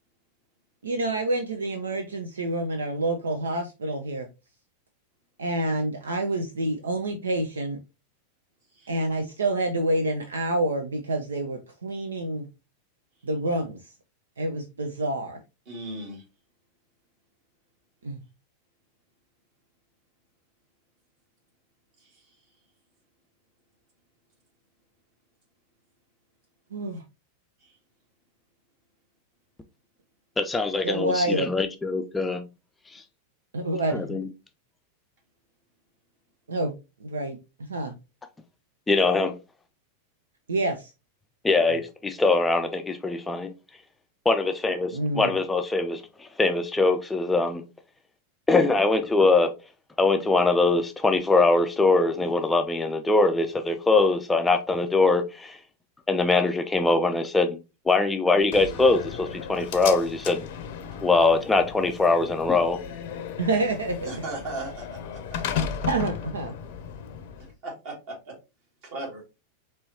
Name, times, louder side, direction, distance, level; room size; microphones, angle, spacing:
voice 1, 0.8-4.3 5.4-7.8 8.9-12.4 13.2-13.8 14.4-15.4 18.0-18.2 26.7-27.0 30.8-31.5 33.5-34.2 36.5-36.7 37.0-37.9 40.5-40.9 44.9-45.3 63.4-64.1 65.9-66.6, right 2 dB, 70° right, 0.5 m, -28 dB
voice 2, 15.7-16.2 22.0-22.3 27.6-27.7 64.0-65.9 67.6-68.4 68.8-69.2, right 2 dB, 50° right, 2.1 m, -38 dB
voice 3, 30.4-32.5 32.9-33.0 33.9-34.3 38.9-39.4 41.4-43.5 44.3-47.6 48.5-49.5 50.0-55.6 56.1-57.6 57.9-60.5 61.0-62.8, left 3 dB, 10° left, 0.4 m, -22 dB
Slam, 58.5-67.5, left 7 dB, 50° left, 0.6 m, -35 dB
4.5 x 3.0 x 2.8 m
figure-of-eight pair, 90°, 0 cm